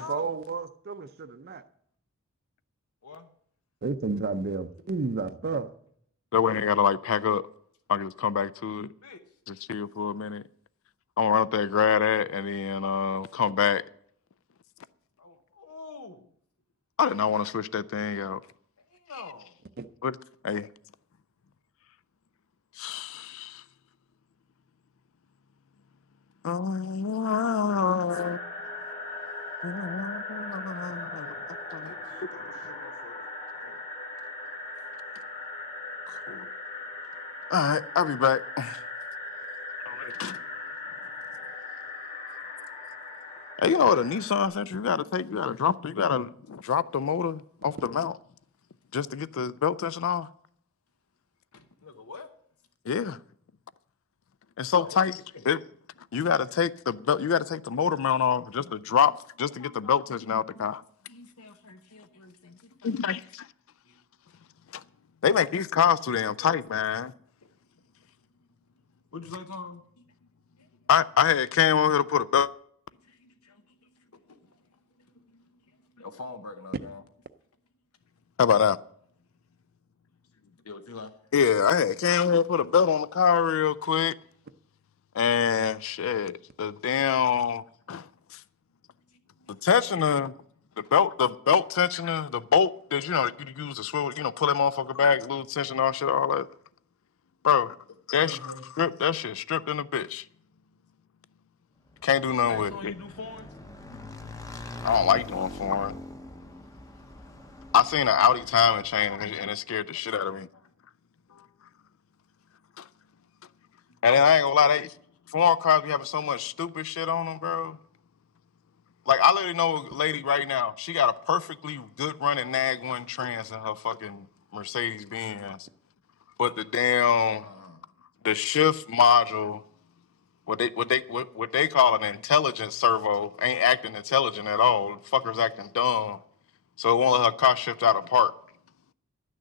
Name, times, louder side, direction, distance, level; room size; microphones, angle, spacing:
voice 1, 0.0-1.6 3.8-5.7 19.8-19.9, right 4 dB, 45° right, 0.5 m, -31 dB
voice 2, 6.3-7.4 7.9-8.9 9.5-10.4 11.2-13.8 17.0-18.4 20.0-20.1 20.4-20.7 22.8-23.6 26.4-28.4 29.6-31.3 31.7-31.9 36.3-36.5 37.5-38.8 39.9-40.4 43.6-48.1 48.9-50.3 52.9-53.2 54.6-55.1 55.5-55.6 56.1-59.1 59.4-60.8 62.8-63.5 64.7-64.8 65.2-67.1 70.9-72.5 78.4-78.8 81.3-84.1 85.1-88.0 89.6-90.3 90.8-96.5 97.4-97.7 98.1-98.4 98.8-100.2 102.0-102.9 104.8-105.9 107.7-110.5 112.8-112.9 114.0-114.9 115.3-117.8 119.1-124.2 124.5-125.6 126.4-127.4 128.2-129.6 130.5-136.2 136.8-138.3, left 7 dB, 65° left, 0.4 m, -25 dB
voice 3, 15.2-16.3 18.9-19.6 28.1-28.4 31.8-33.9 51.5-52.3 54.8-55.5 57.7-57.8 58.6-58.7 59.6-60.7 61.0-63.2 63.8-64.0 66.2-66.5 67.4-67.8 69.1-70.0 70.6-70.7 73.0-77.0 80.6-81.1 89.1-89.7 90.8-90.9 98.2-98.6 102.5-103.6 103.9-104.0 108.8-109.0 109.9-110.0 110.3-110.7 111.3-111.5 113.9-114.0 127.4-127.8, left 4 dB, 85° left, 1.0 m, -45 dB
sound 1, 28.1-44.5, left 2 dB, 35° left, 1.9 m, -39 dB
Motorcycle / Engine, 101.9-109.3, left 2 dB, 15° left, 0.8 m, -43 dB
11.5 x 6.4 x 8.8 m
head